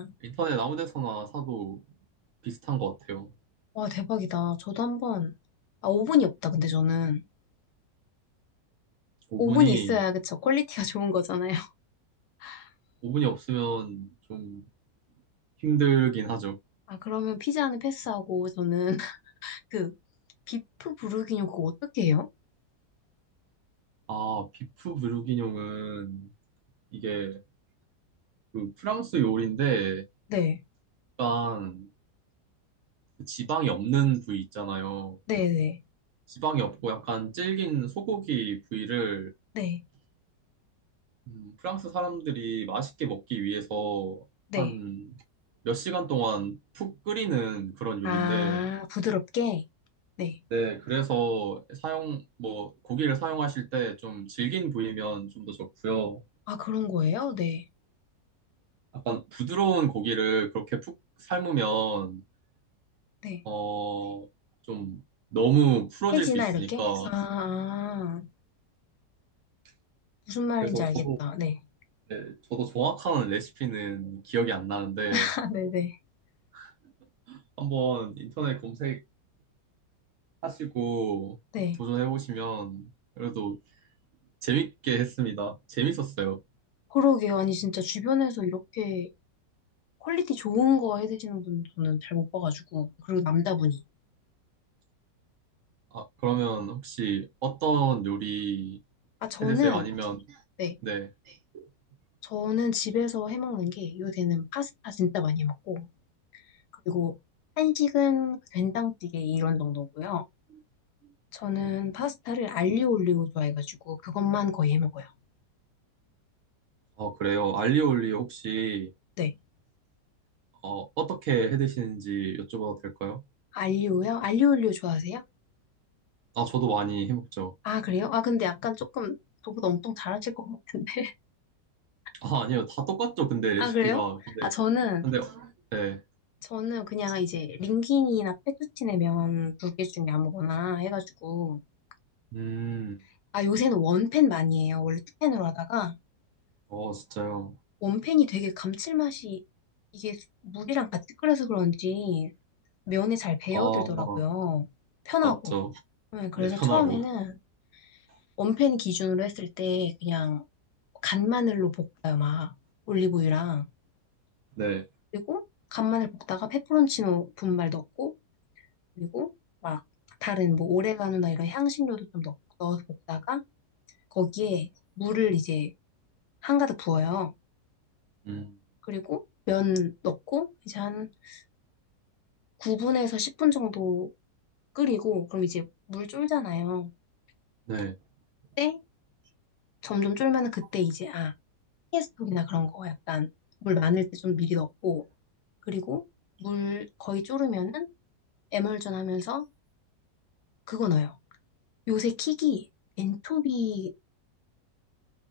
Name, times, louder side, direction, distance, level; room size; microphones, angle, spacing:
voice 1, 0.2-1.8 2.4-3.3 9.3-10.0 13.0-14.7 15.6-16.6 24.1-26.3 26.9-27.4 28.5-30.0 31.2-31.9 33.3-35.2 36.3-39.3 41.3-44.2 44.6-45.1 45.6-48.6 50.5-56.2 58.9-60.9 61.2-62.2 63.4-64.3 64.7-65.0 65.3-67.1 70.6-71.2 72.1-75.3 76.5-76.7 77.3-79.0 80.4-81.4 81.8-82.9 83.2-83.6 84.4-86.4 95.9-98.8 99.4-100.4 100.8-101.6 111.6-111.7 117.0-118.9 120.6-123.2 126.4-127.5 132.2-134.5 135.0-136.0 142.3-143.0 146.7-147.5 153.5-154.2 155.2-155.7 156.4-157.0 164.6-164.8 178.3-178.5 187.7-188.0, right 7 dB, 80° right, 0.7 m, -29 dB
voice 2, 3.8-5.3 5.8-7.2 9.4-11.7 12.4-12.7 16.9-19.2 19.4-19.9 20.5-22.3 30.3-30.6 35.3-35.8 39.6-39.8 44.5-44.8 48.0-49.6 50.2-50.4 56.5-57.6 63.2-63.4 66.1-68.3 70.3-71.6 75.1-76.0 81.5-81.8 86.9-89.1 90.0-93.8 99.2-99.9 100.6-100.8 102.2-105.9 106.9-107.1 107.6-110.2 111.3-115.1 119.2-119.3 123.5-125.2 127.6-129.2 129.4-131.1 133.6-134.0 134.4-135.1 136.5-141.6 143.3-145.9 147.8-149.4 149.9-150.9 151.2-152.3 152.9-154.7 155.1-155.5 156.1-157.4 158.4-160.4 161.0-161.8 162.0-162.5 162.9-163.7 165.1-165.4 165.7-168.1 169.0-169.3 169.6-169.8 170.2-172.3 172.6-173.4 174.1-174.7 175.0-175.7 176.4-177.3 178.9-179.2 179.5-181.4 182.6-184.1 184.8-186.9 188.6-188.8 189.8-191.3 191.9-193.3 193.6-195.0 195.7-196.0 196.4-197.9 198.5-199.4 200.7-201.1 201.9-202.6 203.0-203.9, left 8 dB, 75° left, 1.0 m, -28 dB
2.7 x 2.3 x 2.4 m
omnidirectional pair, 1.9 m